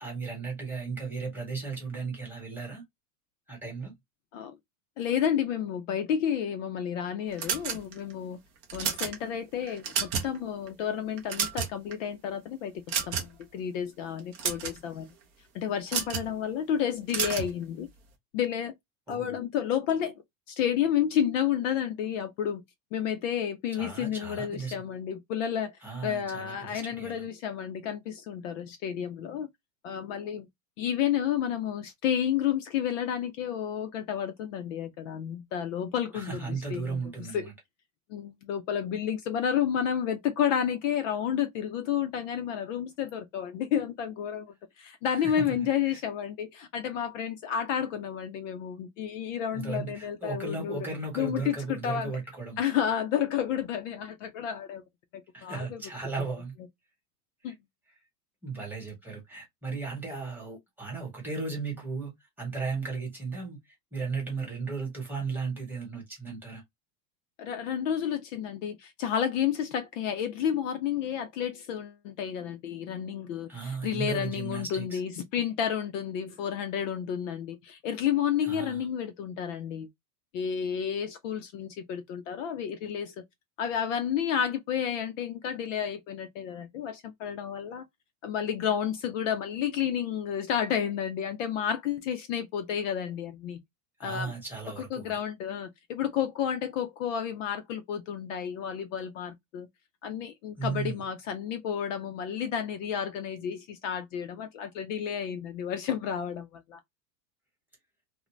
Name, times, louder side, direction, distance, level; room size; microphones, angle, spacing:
voice 1, 0.0-2.8 3.5-3.9 19.1-19.4 23.7-24.8 25.8-27.2 36.1-37.5 45.1-45.5 45.9-46.0 49.5-52.6 55.3-56.5 58.4-66.6 73.5-75.0 78.4-78.8 94.0-95.2 100.6-101.0, right 4 dB, 5° right, 1.0 m, -36 dB
voice 2, 5.0-8.4 8.7-15.1 15.5-17.9 18.3-18.7 19.1-20.2 20.5-22.6 22.9-29.5 29.8-30.5 30.8-37.0 37.3-37.5 38.1-44.5 44.8-50.9 51.2-52.2 52.6-54.8 55.1-55.8 57.4-57.6 67.4-79.9 80.3-83.1 83.6-87.8 88.2-93.6 94.0-94.3 94.8-99.7 100.0-106.8, left 9 dB, 55° left, 0.5 m, -31 dB
sound 1, 7.4-8.1 8.6-9.1 9.7-10.4 10.7-10.8 11.2-11.9 12.9-13.4 14.2-14.8 15.9-16.3 17.1-17.5, right 7 dB, 25° right, 0.4 m, -30 dB
2.6 x 2.1 x 3.0 m
supercardioid pair, 155°, 47 cm